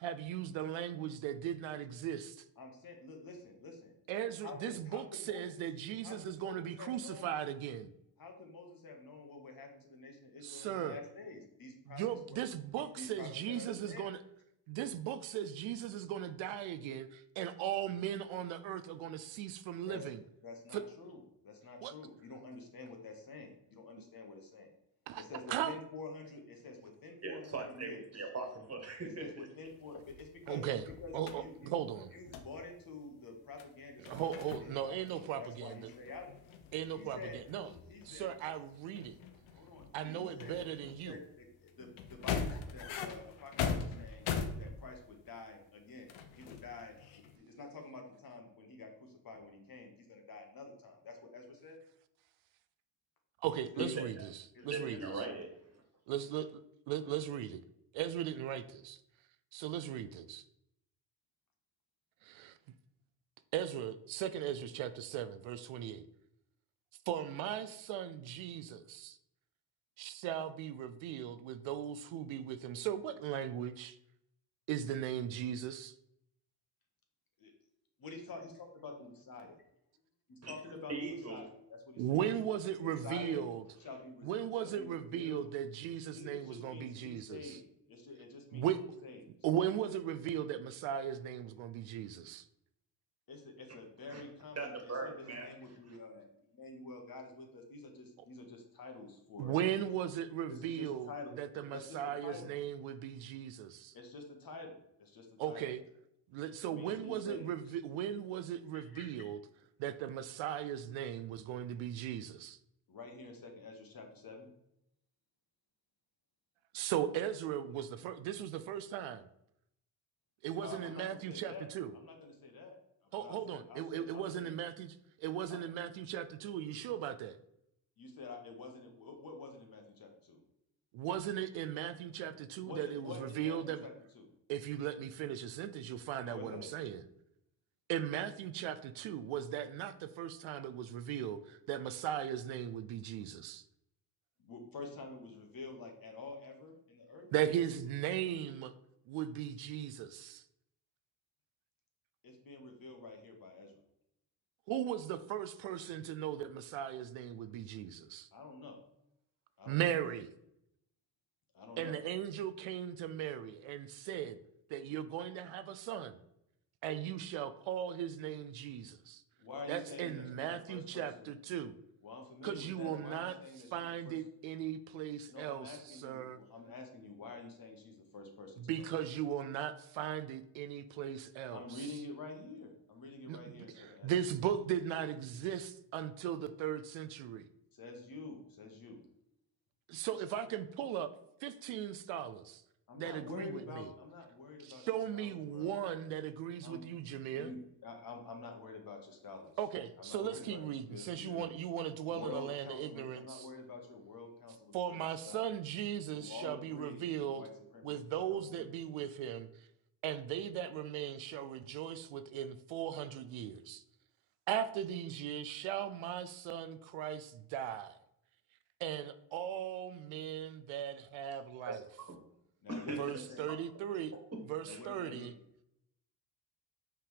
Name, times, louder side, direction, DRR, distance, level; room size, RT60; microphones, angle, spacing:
voice 1, 0.0-2.4 4.1-7.9 10.4-11.0 11.9-14.2 14.7-20.2 20.7-20.8 21.8-21.9 25.1-25.8 30.5-30.8 31.1-32.1 34.1-35.8 36.7-37.7 38.0-39.2 39.9-41.2 53.4-54.3 54.6-55.0 56.1-57.6 57.9-59.0 59.5-60.4 62.2-62.6 63.5-66.1 67.1-69.2 70.0-74.0 74.7-76.0 82.0-83.6 84.2-87.6 88.5-88.8 89.4-92.5 99.4-101.1 101.4-103.9 105.4-105.8 106.3-109.4 109.8-112.6 116.7-119.3 120.4-121.9 123.1-127.4 130.9-133.8 134.5-137.0 137.9-143.6 147.3-148.7 149.1-150.4 154.7-158.3 159.7-160.3 161.8-164.4 164.7-166.2 166.8-169.2 169.7-171.7 172.4-173.4 173.7-176.4 178.6-181.9 183.3-187.5 189.9-191.1 191.4-192.6 193.0-193.9 194.6-197.5 199.6-203.5 204.7-207.4 207.8-209.7 210.0-213.8 214.5-218.0 218.8-221.8 223.0-224.1 224.5-225.3, right 10 dB, 80° right, 12 dB, 0.6 m, -38 dB
voice 2, 2.6-3.9 4.4-5.6 6.0-7.3 8.2-12.4 12.7-14.1 19.8-20.0 20.4-24.7 25.2-28.1 29.0-31.8 32.1-36.3 36.9-38.3 39.5-40.6 41.0-44.3 44.6-46.1 46.4-51.8 53.7-53.8 54.5-55.4 77.4-77.5 78.0-79.6 80.3-82.2 82.8-83.4 83.8-84.3 84.6-85.5 86.1-89.3 93.3-96.3 96.5-99.5 100.5-102.5 103.9-105.6 106.6-107.5 108.7-109.3 112.9-114.5 120.6-121.7 121.9-122.8 123.2-124.5 125.5-125.6 128.0-130.4 132.6-134.3 136.2-136.7 144.4-147.3 152.2-153.7 158.3-158.8 159.6-159.9 161.5-162.0 169.4-171.3 172.0-174.2 175.3-178.9 181.5-184.1 187.7-189.0 192.9-194.8 195.1-195.7 196.6-196.9 197.1-199.5 200.0-201.5 202.1-205.0 205.2-205.4 206.1-208.6 222.6-223.6 224.6-225.3, left 3 dB, 50° left, 3 dB, 1.6 m, -48 dB
voice 3, 27.2-29.3 53.8-54.0 54.7-55.5 80.4-80.5 80.9-81.5 94.1-94.2 94.6-96.0 221.6-222.2 222.7-223.2 224.3-224.4 224.7-224.8, right 3 dB, 30° right, 3 dB, 1.8 m, -40 dB
sound 1, 29.7-31.5 32.3-32.6 33.6-33.7 34.0-34.7 35.0-45.6 46.0-47.4, left 6 dB, 85° left, 0.8 m, -41 dB
5.8 x 3.6 x 4.8 m, 0.76 s
supercardioid pair, 65°, 46 cm